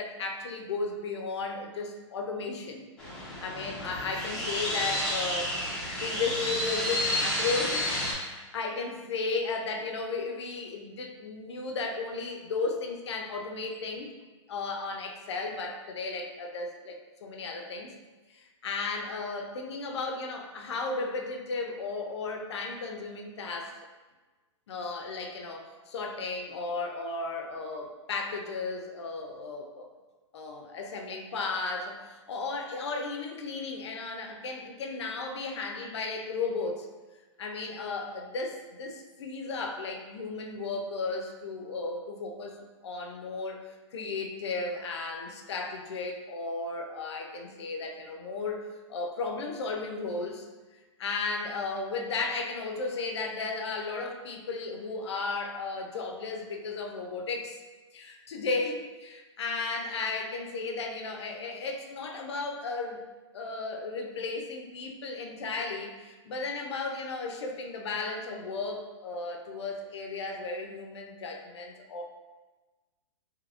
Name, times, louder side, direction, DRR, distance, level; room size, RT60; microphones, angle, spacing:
voice 1, 0.0-2.8 3.2-5.5 6.0-7.8 8.1-14.1 14.5-17.9 18.3-23.8 24.7-29.9 30.3-36.9 37.4-42.6 42.8-50.5 51.0-57.6 57.9-63.0 63.3-72.0, left 3 dB, 60° left, 3 dB, 0.5 m, -35 dB
sound 1, 3.0-8.1, left 1 dB, 5° left, 0.6 m, -31 dB
3.4 x 2.8 x 2.4 m, 1.2 s
hypercardioid pair, 160°, 16 cm